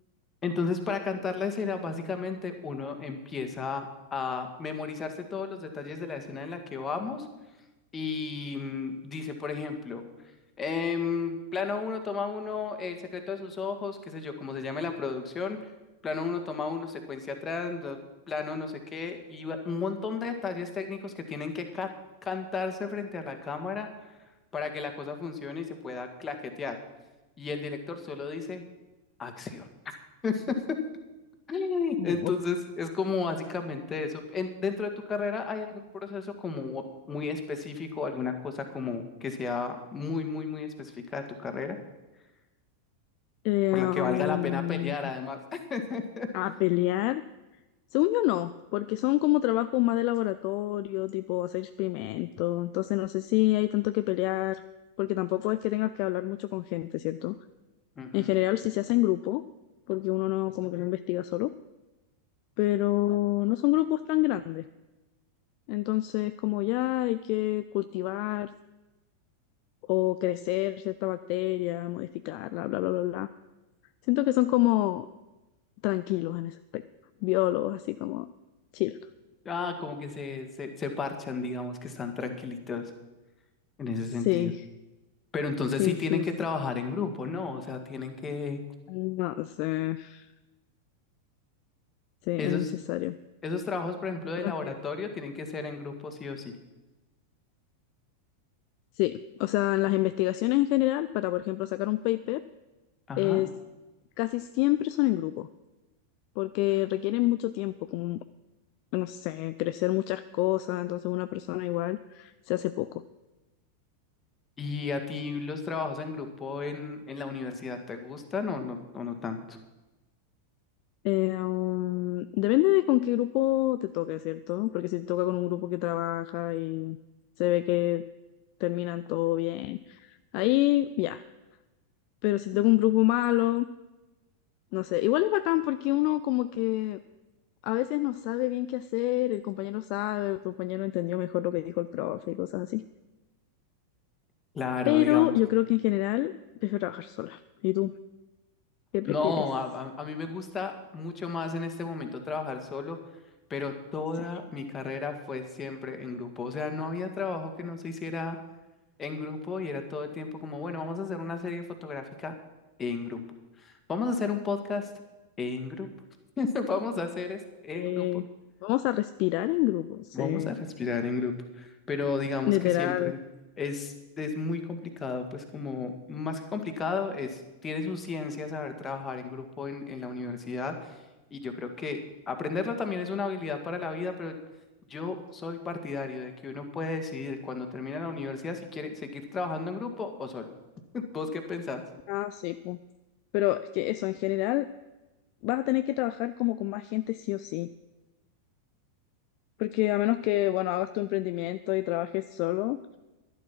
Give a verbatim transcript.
Entonces, para cantar la escena, básicamente uno empieza a memorizarse todos los detalles de la escena en la que vamos y mm, dice, por ejemplo, em, plano uno, toma uno, El secreto de sus ojos, qué sé yo, como se llame la producción, plano uno, toma uno, secuencia atrás, do- plano no sé qué, y va- un montón de detalles técnicos que tienen que ca- cantarse frente a la cámara para que la cosa funcione y se pueda claquetear. Y el director solo dice, acción. Entonces es como básicamente eso. En- dentro de tu carrera hay algún proceso como muy específico, alguna cosa como que sea muy, muy, muy específica de tu carrera, por la que valga la pena pelear Em, además. a pelear. Según yo no, porque son como trabajos más de laboratorio, tipo hacer experimentos. Entonces no sé si hay tanto que pelear, porque tampoco es que tengas que hablar mucho con gente, ¿cierto? En Ujú. general sí se hace en grupo, porque uno no como que no investiga solo, pero no son grupos tan grandes. Entonces como ya hay que cultivar o crecer cierta bacteria, modificarla, bla, bla, bla, bla. Siento que son como tranquilos en ese aspecto, biólogos así como chill. Ah, como que se, se, se parchan, digamos que están tranquilitos en ese sentido. Sí, Pero entonces sí sí, tienen sí, que sí. trabajar en grupo, ¿no? O sea, tienen que... No sé, sí, es Esos, necesario. esos trabajos, por ejemplo, de laboratorio, tienen que ser en grupo sí o sí. Sí, o sea, en las investigaciones en general, para por ejemplo sacar un paper, Ajá. es, casi siempre son en grupo, porque requieren mucho tiempo, como, no sé, crecer muchas cosas, entonces una persona igual se hace poco. ¿Y a ti los trabajos en grupo en, en la universidad te gustan o no, o no tanto? Eh, um, depende de con qué grupo te toque, ¿cierto? Porque si te toca con un grupo que trabaja y se ve que terminan todo bien, ahí ya. Pero si te toca un grupo malo, no sé. Igual es bacán porque uno como que a veces no sabe bien qué hacer, el compañero sabe, el compañero entendió mejor lo que dijo el profe y cosas así. Claro, Pero digamos. yo creo que en general prefiero trabajar sola. ¿Y tú? ¿Qué No, a, prefieres? a- a mí me gusta mucho más en este momento trabajar solo, pero toda mi carrera fue siempre en grupo. O sea, no había trabajo que no se hiciera en grupo y era todo el tiempo como, bueno, vamos a hacer una serie fotográfica en grupo. Vamos a hacer un podcast en grupo. Vamos a hacer esto en grupo. Eh, vamos a respirar en grupo, Vamos a sí. respirar en grupo, pero digamos que Literal. siempre es, es muy complicado, pues como más que complicado es, tiene su ciencia saber trabajar en grupo en, en la universidad y yo creo que aprenderlo también es una habilidad para la vida, pero yo soy partidario de que uno puede decidir cuando termina la universidad si quiere seguir trabajando en grupo o solo. ¿Vos qué pensás? Ah, sí, pues. Pero es que eso, en general, vas a tener que trabajar como con más gente sí o sí. Porque a menos que, bueno, hagas tu emprendimiento y trabajes solo,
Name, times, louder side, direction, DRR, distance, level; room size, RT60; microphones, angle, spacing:
voice 1, 0.4-7.3 7.9-10.1 10.6-15.7 16.0-18.0 18.3-21.9 22.2-23.9 24.5-26.8 27.4-28.6 29.2-29.9 30.2-30.6 31.5-41.8 43.7-46.6 58.0-58.4 79.5-82.9 83.8-84.5 85.3-88.6 92.4-92.7 93.4-96.6 103.1-103.4 114.6-119.6 144.5-145.4 149.1-153.0 153.5-158.4 159.0-162.3 162.8-163.2 163.6-164.9 165.4-165.9 166.4-168.2 170.1-173.2 173.6-181.0 181.3-182.0 182.3-184.3 184.9-190.5 190.9-191.8, left 4 dB, 20° left, 6 dB, 1.8 m, -33 dB
voice 2, 32.0-32.3 43.4-44.9 46.3-47.2 47.9-54.6 55.0-57.4 58.1-59.4 59.9-61.5 62.6-64.6 65.7-68.5 69.9-73.3 74.1-75.1 75.8-76.8 77.2-78.3 78.7-79.0 84.2-84.6 85.8-86.2 88.9-90.3 92.3-93.1 94.4-94.7 99.0-102.4 103.2-103.5 104.2-105.5 106.4-108.2 108.9-113.0 121.0-127.0 127.4-128.0 128.6-131.2 132.2-133.7 134.7-137.0 137.6-142.8 144.9-146.3 146.6-148.0 148.9-149.4 167.7-168.3 168.6-170.5 172.4-173.1 192.1-192.8 193.3-194.7 195.4-197.7 199.6-202.8, left 17 dB, 45° left, 13 dB, 0.4 m, -27 dB
11.5 x 11.0 x 5.9 m, 1.1 s
figure-of-eight pair, 90°, 0 cm